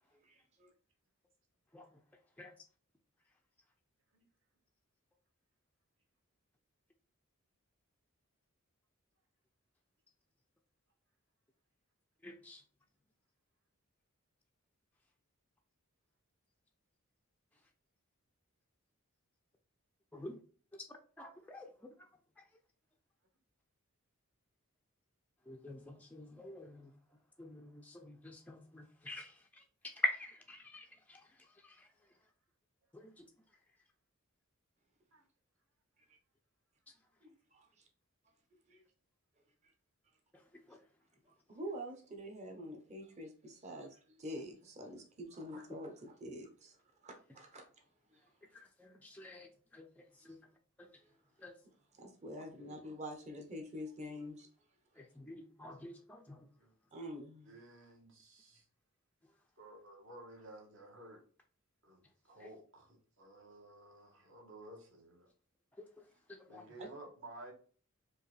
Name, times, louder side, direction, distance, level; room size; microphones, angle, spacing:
voice 1, 0.3-0.7 37.2-37.7 38.7-38.8 41.5-46.8 47.0-47.6 52.0-54.5 56.9-57.5 66.8-66.9, equal, 30° right, 0.8 m, -46 dB
voice 2, 12.2-12.6 20.1-20.4 21.2-21.7 25.5-26.9 27.4-29.3 30.1-31.2 31.6-31.9 32.9-33.3 40.7-40.8 48.8-49.5 49.7-49.9 50.3-50.4 51.4-51.5 55.0-56.5 62.4-62.5 65.8-65.9 66.3-66.7, left 1 dB, 5° left, 0.4 m, -51 dB
voice 3, 57.4-58.6 59.6-61.2 61.8-65.3 66.5-67.5, right 1 dB, 60° right, 1.3 m, -54 dB
4.5 x 2.6 x 3.2 m
head